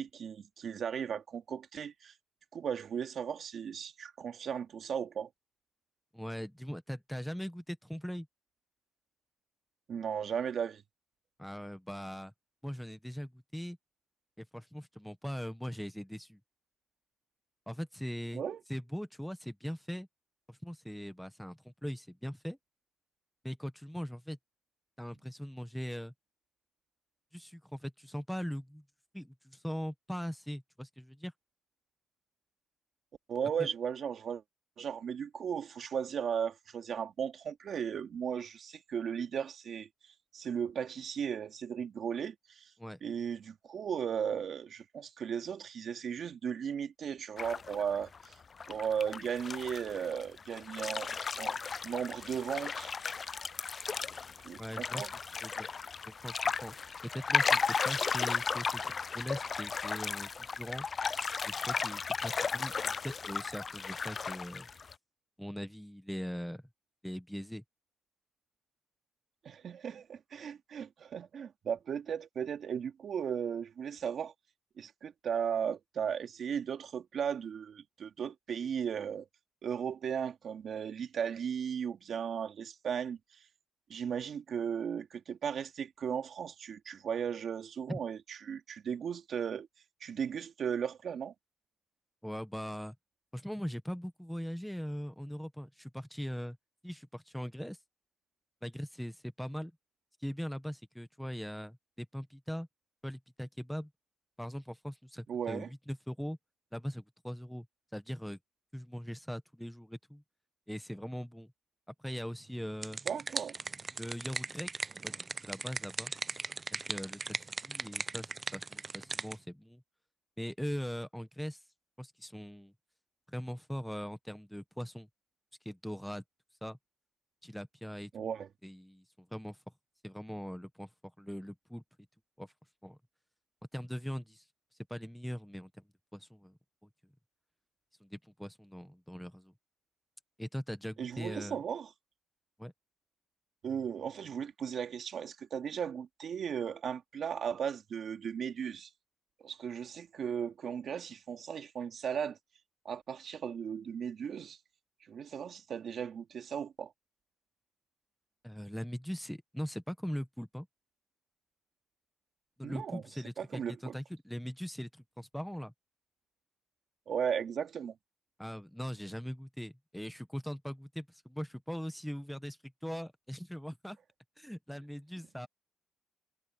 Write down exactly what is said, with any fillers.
qui- qu'ils arrivent à concocter. Du coup, bah, je voulais savoir si, si tu confirmes tout ça ou pas. Ouais, dis-moi, t'as t'as jamais goûté de trompe-l'œil? Non, jamais de la vie. Ah ouais, bah, moi j'en ai déjà goûté et franchement, je te mens pas, euh, moi j'ai été déçu. En fait, c'est Ouais? c'est beau, tu vois, c'est bien fait. Franchement, c'est bah, c'est un trompe-l'œil, c'est bien fait. Mais quand tu le manges, en fait, t'as l'impression de manger euh, du sucre. En fait, tu sens pas le goût du fruit ou tu le sens pas assez. Tu vois ce que je veux dire? Ouais, ouais, Après, je vois le genre, je vois le genre. Mais du coup, faut choisir, euh, faut choisir un bon tremplin. Et euh, moi, je sais que le leader, c'est, c'est le pâtissier euh, Cédric Grolet. ouais. Et du coup, euh, je pense que les autres, ils essaient juste de limiter, tu vois, pour, euh, pour euh, gagner, euh, gagner en, en nombre de ventes. Tu tu Ouais, je vois ce comprends? que tu veux dire. Je comprends, je comprends. Peut-être moi, je sais pas chez, chez, chez Citroën, c'est c'est un concurrent. Et je crois qu'il était pas si bon. Ou peut-être c'est aussi à cause de ça que euh, mon avis, il est, euh, il est biaisé. Bah, peut-être, peut-être. Et du coup, euh, je voulais savoir, est-ce que tu as, essayé d'autres plats de, de d'autres pays euh, européens comme euh, l'Italie ou bien l'Espagne? J'imagine que, que t'es pas resté que en France, tu, tu voyages souvent et tu, tu dégustes, euh, tu dégustes leurs plats, non? Ouais, bah, franchement, moi, j'ai pas beaucoup voyagé euh, en Europe, hein. Je suis parti, euh, si, je suis parti en Grèce. La Grèce, c'est c'est pas mal. Ce qui est bien là-bas, c'est que, tu vois, il y a des pains pita, tu vois, les pita kebab. Par exemple, en France, nous, ça coûte euh, Ouais. huit neuf euros. Là-bas, ça coûte trois euros. Ça veut dire euh, que je mangeais ça tous les jours et tout. Et c'est vraiment bon. Après, il y a aussi euh, D'accord. le yaourt grec. Bah, du coup, c'est la base là-bas. Avec euh, le tzatziki. Et ça, ça se mange facilement, c'est bon. Mais eux, euh, en Grèce, je pense qu'ils sont vraiment forts euh, en termes de poissons. Tout ce qui est dorade, tout ça, tilapia et tout. Ouais. Et ils sont vraiment forts. C'est vraiment euh, le point fort. Le, le poulpe et tout. Oh, franchement, euh, en termes de viande, ils sont- c'est pas les meilleurs, mais en termes de poissons, euh, on voit que ils sont des bons poissons dans, dans leur eau. Et toi, t'as déjà Et je goûté voulais euh, savoir, ouais. euh, en fait, je voulais te poser la question, est-ce que tu as déjà goûté euh, un plat à base de, de méduses? Parce que je sais que qu'en Grèce, ils font ça, ils font une salade à partir de, de méduses. Je voulais savoir si tu as déjà goûté ça ou pas. Euh, la méduse, c'est. Non, c'est pas comme le poulpe, hein. Le poulpe, Non, c'est les c'est pas trucs comme avec les le poulpe. tentacules. Les méduses, c'est les trucs transparents, là. Ouais, exactement. Ah, non, j'ai jamais goûté. Et je suis content de pas goûter parce que moi, je suis pas aussi ouvert d'esprit que toi. Et je vois, la méduse, ça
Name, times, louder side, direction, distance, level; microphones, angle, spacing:
voice 1, 0.0-2.1 2.5-5.3 9.9-10.8 18.3-18.6 33.3-34.4 34.8-39.9 40.3-42.7 43.0-48.4 48.7-51.6 51.8-52.9 54.4-55.1 69.4-74.3 74.8-79.3 79.6-83.2 83.9-89.7 90.0-91.3 105.3-105.7 113.1-113.6 128.1-128.5 141.0-141.9 143.6-148.9 149.4-152.4 152.8-154.6 155.0-156.9 162.6-163.0 163.4-164.0 167.1-167.9, right 7 dB, 60° right, 2.3 m, -36 dB
voice 2, 6.1-8.3 11.4-12.3 12.6-13.8 14.4-16.4 17.7-18.4 18.7-20.1 20.5-22.6 23.4-24.4 25.0-26.1 27.3-28.8 29.1-31.3 42.8-43.0 54.6-55.1 55.4-55.7 56.1-56.7 57.1-60.9 61.4-64.7 65.4-66.6 67.0-67.6 87.9-88.0 92.2-92.9 93.3-96.6 96.8-97.8 98.6-99.7 100.2-102.7 103.0-103.9 104.4-106.4 106.7-107.7 107.9-108.4 108.7-110.2 110.7-111.5 112.0-113.0 114.0-114.7 115.0-115.1 115.4-116.1 116.7-117.3 117.6-119.8 120.4-121.6 122.0-122.7 123.3-125.1 125.6-126.2 126.6-126.8 127.4-128.3 128.6-129.6 130.0-130.9 131.2-131.8 132.4-132.5 132.8-133.0 133.7-134.4 134.9-135.7 136.1-136.9 138.0-139.5 140.4-141.6 142.6-142.7 158.4-160.7 162.6-165.7 168.4-174.0 174.4-175.5, equal, ahead, 1.1 m, -41 dB
sound 1, 47.4-48.3 48.6-64.9, left 5 dB, 40° left, 0.4 m, -35 dB
sound 2, 112.5-119.4, right 4 dB, 30° right, 0.4 m, -38 dB
cardioid pair, 90°, 0 cm